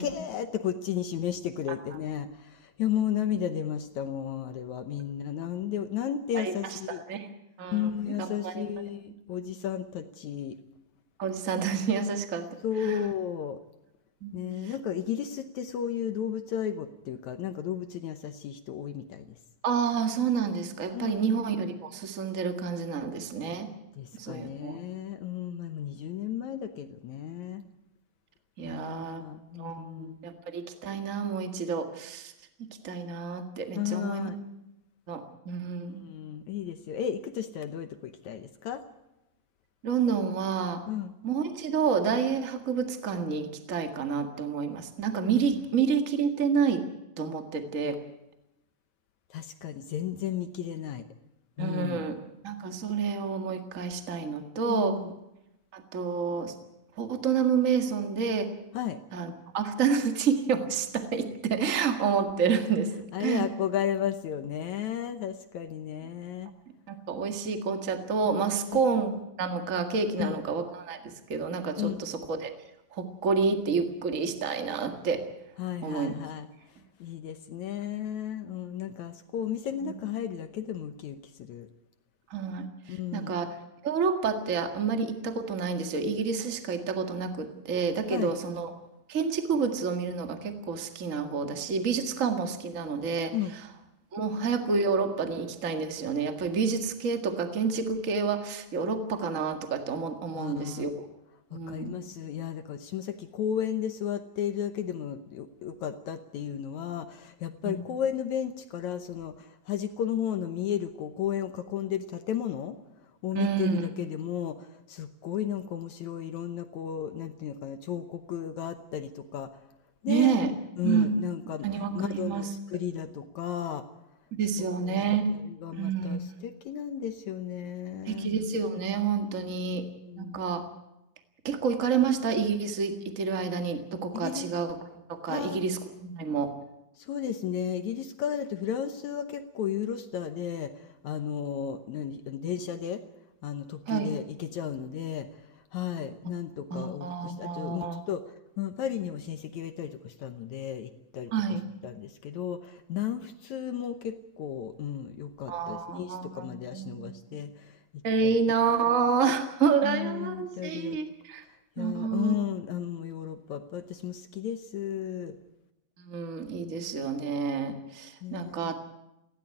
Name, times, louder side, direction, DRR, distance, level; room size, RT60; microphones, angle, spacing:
voice 1, 0.0-7.0 7.7-10.6 12.6-13.6 14.3-19.4 20.9-21.2 24.0-27.6 28.6-30.2 33.8-34.4 35.8-38.8 40.9-41.1 47.8-47.9 49.3-51.0 51.6-52.1 54.7-55.2 58.7-59.0 63.1-66.5 67.7-67.8 68.7-68.8 70.2-70.4 71.8-72.0 75.6-81.7 82.9-83.4 88.1-88.3 93.3-93.5 100.3-100.9 101.5-112.8 113.2-119.5 120.0-120.4 120.8-121.7 121.9-123.8 124.8-128.3 129.3-129.8 130.1-130.4 134.1-134.5 135.3-135.6 137.0-143.0 143.4-151.3 151.8-158.4 158.7-159.0 159.8-161.0 161.4-165.4 166.7-166.8 168.2-168.5, left 9 dB, 70° left, 9 dB, 1.9 m, -34 dB
voice 2, 7.6-7.9 8.2-8.7 11.2-12.5 12.8-13.0 14.2-14.4 14.6-14.7 19.6-23.7 24.2-24.8 28.6-29.2 29.6-32.3 32.8-34.3 35.1-36.0 39.8-40.8 41.2-46.8 47.2-48.0 51.6-55.0 55.7-56.5 57.0-58.5 59.1-62.9 63.2-63.5 66.9-72.5 72.9-75.2 75.8-76.2 79.8-79.9 82.3-83.5 83.8-88.7 89.1-93.3 94.1-101.0 101.5-102.0 107.6-107.8 113.3-113.9 120.1-120.5 120.8-121.1 121.6-122.5 124.4-125.3 125.7-126.2 128.1-129.8 130.2-130.6 131.4-134.7 135.1-136.5 143.9-144.1 146.7-148.0 151.3-151.6 155.5-156.4 156.7-157.4 158.0-161.4 161.8-162.3 166.0-168.7, right 6 dB, 35° right, 6 dB, 1.3 m, -29 dB
19.0 x 16.5 x 9.7 m, 0.91 s
omnidirectional pair, 4.2 m